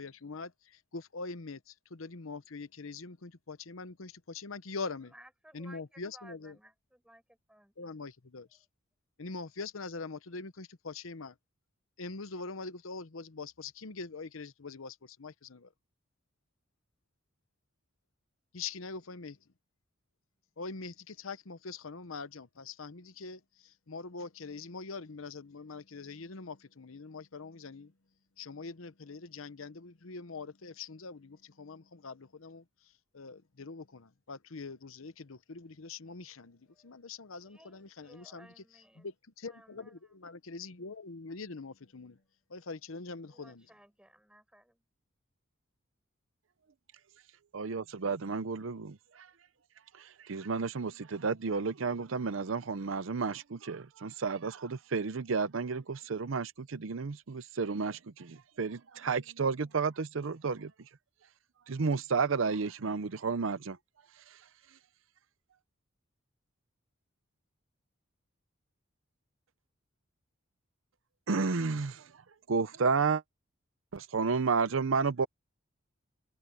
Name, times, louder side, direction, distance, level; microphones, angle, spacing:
voice 1, 0.0-5.1 5.5-6.6 7.8-8.6 9.2-11.3 12.0-15.7 18.5-19.4 20.6-27.9 28.4-42.2 42.5-43.7, left 4 dB, 80° left, 0.9 m, -43 dB
voice 2, 5.1-7.9 36.7-36.9 37.3-39.1 39.5-40.0 43.2-44.8, right 1 dB, 5° right, 7.0 m, -59 dB
voice 3, 47.5-49.3 50.0-60.7 61.7-63.8 71.3-72.1 72.5-73.2 73.9-75.3, right 4 dB, 65° right, 0.6 m, -32 dB
head